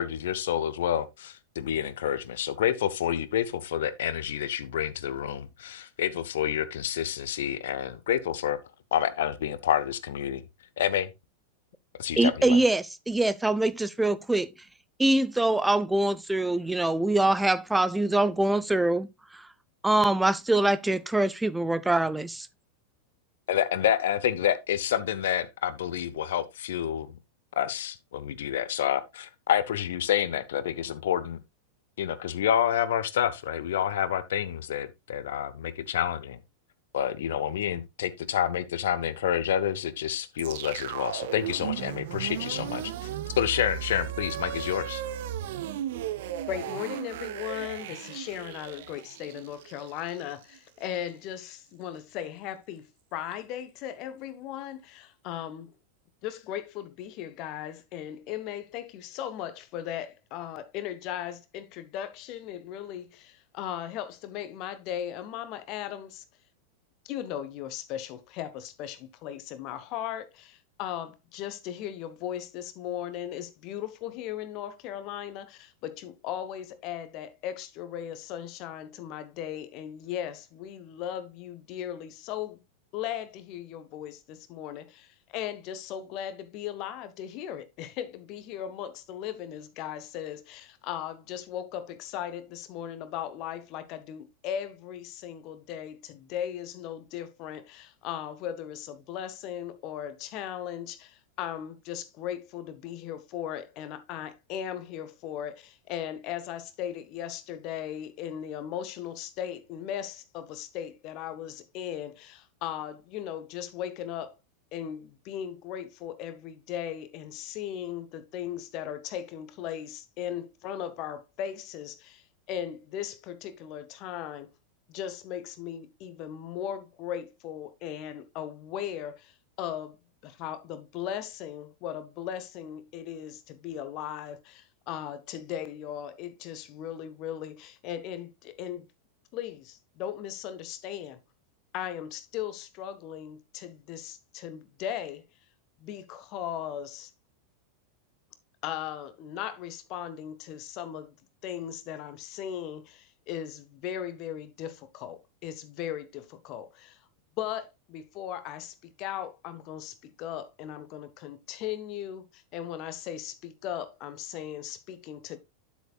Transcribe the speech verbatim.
your soul as well to be an encouragement. So grateful for you, grateful for the energy that you bring to the room, grateful for your consistency, and grateful for Mama Adams being a part of this community. M A, I see you tapping your mic. Yes, yes, I'll make this real quick. Even though I'm going through, you know, we all have problems, even though I'm going through, um, I still like to encourage people regardless. And that, and that, and I think that it's something that I believe will help fuel us when we do that. So I, I appreciate you saying that, because I think it's important, you know, because we all have our stuff, right? We all have our things that that uh, make it challenging. But you know, when we in- take the time, make the time to encourage others, it just fuels us as well. So thank you so much, Emmy. Appreciate you so much. Let's go to Sharon. Sharon, please, Mike is yours. Great morning, everyone. This is Sharon out of the great state of North Carolina. And just want to say happy Friday to everyone. Um, just grateful to be here, guys. And M A, thank you so much for that uh, energized introduction. It really uh, helps to make my day. And Mama Adams, you know you're special, have a special place in my heart. Um, just to hear your voice this morning. It's beautiful here in North Carolina, but you always add that extra ray of sunshine to my day. And yes, we love you dearly. So glad to hear your voice this morning. And just so glad to be alive to hear it, to be here amongst the living, as Guy says. Uh, just woke up excited this morning about life like I do every single day. Today is no different, uh, whether it's a blessing or a challenge. I'm just grateful to be here for it, and I am here for it. And as I stated yesterday, in the emotional state, mess of a state that I was in, uh, you know, just waking up and being grateful every day and seeing the things that are taking place in front of our faces in this particular time just makes me even more grateful and aware of how the blessing, what a blessing it is to be alive uh, today, y'all. It just really, really, and and and please don't misunderstand. I am still struggling to this today because uh, not responding to some of the things that I'm seeing is very, very difficult. It's very difficult. But before I speak out, I'm going to speak up, and I'm going to continue. And when I say speak up, I'm saying speaking to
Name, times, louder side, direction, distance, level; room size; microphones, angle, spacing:
voice 1, 0.0-8.6 8.9-10.4 10.8-11.1 12.0-12.6 23.5-27.2 27.6-31.4 32.0-36.4 36.9-42.9 43.4-45.0, left 10 dB, 60° left, 0.8 m, -28 dB
voice 2, 12.2-14.5 15.0-19.1 19.3-19.4 19.8-22.5, right 2 dB, 5° right, 0.6 m, -24 dB
sound 1, 40.4-50.6, right 11 dB, 55° right, 0.7 m, -36 dB
voice 3, 46.5-55.7 56.2-66.2 67.0-82.6 82.9-114.3 114.7-124.5 124.9-130.0 130.2-138.9 139.3-141.2 141.7-145.2 145.8-147.1 148.6-151.1 151.4-157.0 157.4-165.4, left 10 dB, 40° left, 1.1 m, -37 dB
9.5 x 7.9 x 2.3 m
figure-of-eight pair, 90°, 0 cm